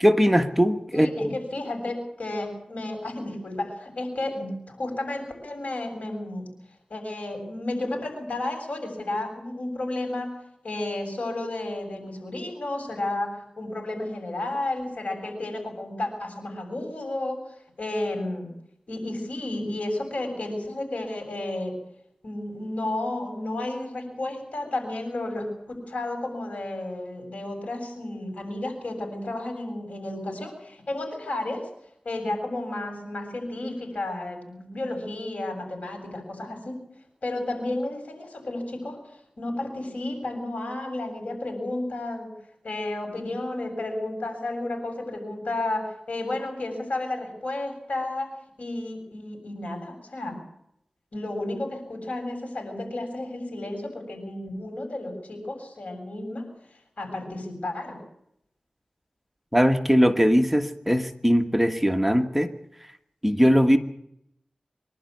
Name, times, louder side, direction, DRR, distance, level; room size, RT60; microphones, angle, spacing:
voice 1, 0.0-1.3 59.5-62.5 63.2-63.8, equal, 5° right, 6 dB, 1.6 m, -20 dB
voice 2, 0.9-6.4 6.9-10.3 10.6-18.5 18.9-21.8 22.2-31.6 32.0-36.8 37.2-39.0 39.4-42.4 42.6-48.3 48.6-50.4 51.1-56.5 57.0-58.0, left 2 dB, 80° left, 4 dB, 7.5 m, -32 dB
24.5 x 12.0 x 9.6 m, 0.76 s
wide cardioid pair, 50°, 2 cm